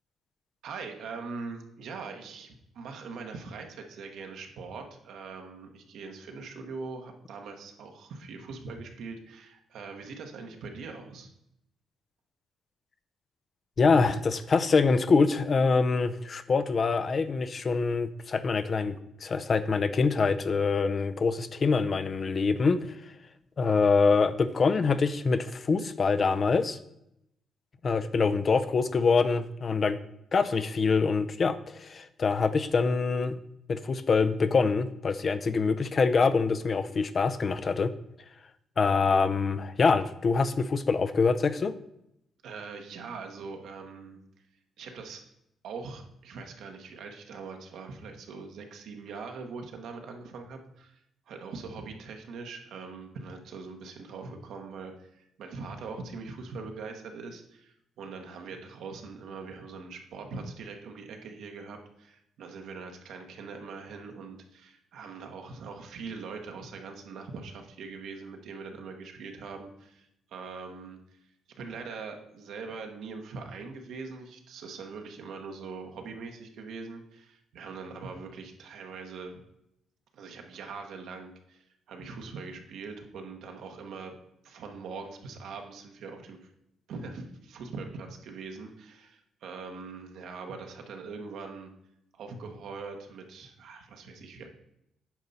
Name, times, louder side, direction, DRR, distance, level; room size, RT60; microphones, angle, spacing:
voice 1, 0.6-11.3 42.4-44.2 44.8-45.2 45.6-71.2 71.5-79.4 80.1-84.1 84.4-86.5 86.9-91.7 92.1-94.5, right 4 dB, 75° right, 4 dB, 1.2 m, -42 dB
voice 2, 13.8-23.0 23.6-26.8 27.8-30.0 30.3-33.4 33.7-37.9 38.8-41.7, left 4 dB, 40° left, 11 dB, 0.5 m, -25 dB
8.9 x 5.4 x 4.2 m, 0.80 s
cardioid pair, 90°, 0 cm